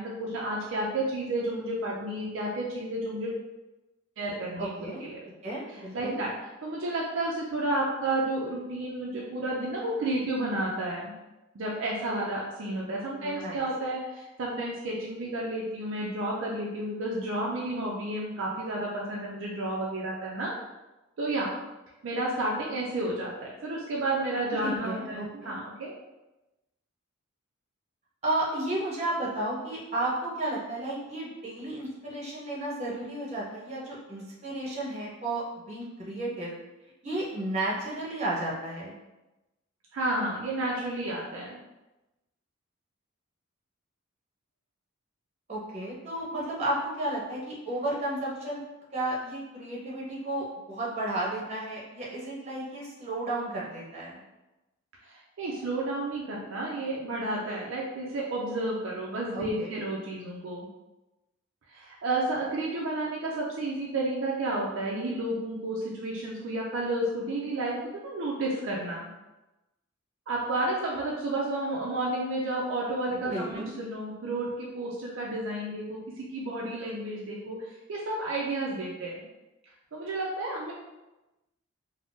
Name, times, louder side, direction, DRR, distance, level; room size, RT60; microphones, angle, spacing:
voice 1, 0.0-3.4 4.2-5.2 5.7-11.1 11.5-20.5 21.2-21.5 22.0-25.9 39.9-41.6 55.0-60.7 61.7-67.8 68.0-69.1 70.3-79.2 79.9-80.7, right 1 dB, 65° right, -3 dB, 0.4 m, -31 dB
voice 2, 4.6-5.0 5.4-6.2 13.2-13.6 24.6-25.5 28.2-36.5 37.0-38.9 45.5-48.6 48.9-54.2 59.3-59.8 73.3-73.7, right 1 dB, 30° right, -6 dB, 0.8 m, -33 dB
3.4 x 2.0 x 2.6 m, 1.0 s
head